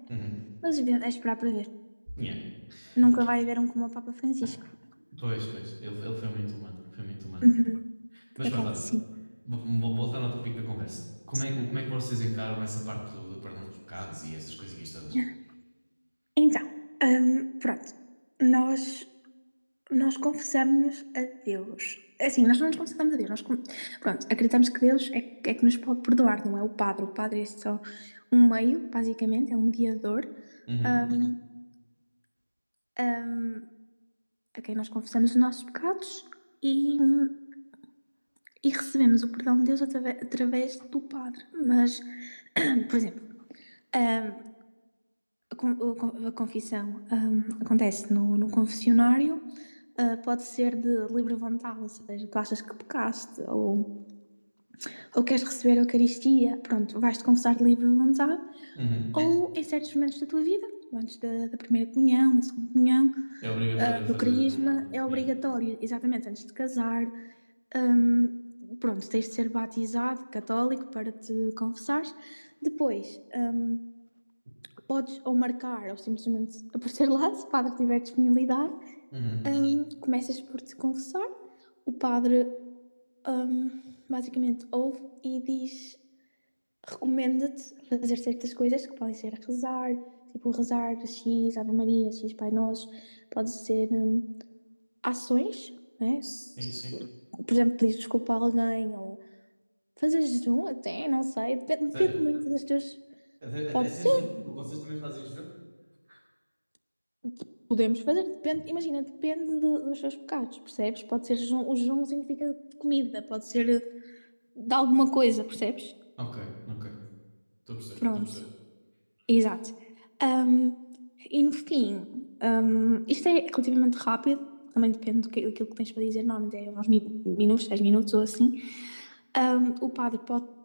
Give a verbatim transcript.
Uhum. Mas é esperar para ver. Yeah. Nunca vai haver um como o Papa Francisco. Pois, pois. Ele, ele foi muito humano. Foi muito humano. Uhum. Mas é pronto, olha. Sim. Voltando ao tópico da conversa. Como é, como é que vocês encaram essa parte do, do perdão dos pecados e essas coisinhas todas? Então, um, pronto. Nós, nós confessamos a Deus. Assim, nós não nos confessamos a Deus. Nós, pronto, acreditamos que Deus é, é que nos pode perdoar, não é o Padre. O Padre é só um meio, basicamente. É um mediador. Uhum. Um, um, a quem nós confessamos os nossos pecados e... E recebemos o perdão de Deus através, através do Padre. Mas, por exemplo, a, a confissão um, acontece no, no confessionário, uh, pode ser de livre vontade, ou seja, tu achas que pecaste, ou, ou queres receber a Eucaristia, pronto, vais-te confessar de livre vontade, uhum. ou em certos momentos da tua vida, antes da, da primeira comunhão, da segunda comunhão, é obrigatório uh, fazer crisma, uma... é obrigatório, exatamente, antes de casar. Um, pronto, tens de ser batizado católico para te confessares. Depois um, podes ou marcar ou simplesmente aparecer lá, se o padre tiver disponibilidade. Uhum. Um, começas por te confessar, o padre um, basicamente ouve e diz, recomenda-te a fazer certas coisas que podem ser rezar, tipo rezar X Ave Maria, X Pai Nosso, pode ser um, ações, né? Sim, sim. Por exemplo, pedir desculpa a alguém, ou fazer jejum até, não sei, depende, depende muito dos teus... Até, até, até jejum? Vocês também fazem jejum? Podemos fazer, depende, imagina, depende de, dos seus pecados, percebes? Pode ser jejum, o jejum significa de comida, pode ser de alguma coisa, percebes? Ok, ok. Estou a perceber, estou a perceber. Exato. Um, e no fim, um, isto é relativamente rápido, também depende do que, daquilo que tens para dizer, normalmente é uns minutos, dez minutos ou assim. Um, o padre pode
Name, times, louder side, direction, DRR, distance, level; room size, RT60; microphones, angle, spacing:
voice 1, 0.6-1.7 3.0-4.6 7.4-7.8 8.6-8.7 8.9-9.0 15.1-15.3 16.4-16.6 17.0-17.8 18.4-19.0 19.9-30.2 30.8-31.3 33.0-33.6 34.7-36.2 36.6-37.3 38.6-43.1 43.9-44.4 45.6-49.4 50.0-52.6 52.9-53.8 54.8-58.7 59.1-60.6 60.9-63.4 63.8-67.1 67.7-68.3 68.7-73.8 74.9-76.5 76.7-78.7 79.4-81.3 81.9-82.5 83.2-83.7 84.1-84.9 85.2-85.9 86.9-90.0 90.4-94.2 95.0-95.7 96.0-96.2 96.6-97.1 97.5-99.2 100.0-102.9 103.7-104.2 107.2-107.3 107.7-110.5 110.8-112.5 112.8-113.8 114.6-115.9 118.0-118.3 119.3-119.6 120.2-120.8 121.3-124.4 124.8-130.4, right 1 dB, 45° right, 13 dB, 0.6 m, -26 dB
voice 2, 2.7-3.1 5.2-7.4 8.1-8.8 9.4-15.2 30.7-31.0 58.7-59.1 63.4-65.2 79.1-79.5 96.2-96.9 101.9-102.2 103.4-105.5 106.1-106.2 116.2-117.0 117.7-118.2, equal, 5° right, -8 dB, 1.0 m, -34 dB
16.5 x 5.7 x 8.3 m, 1.3 s
figure-of-eight pair, 175°, 0 cm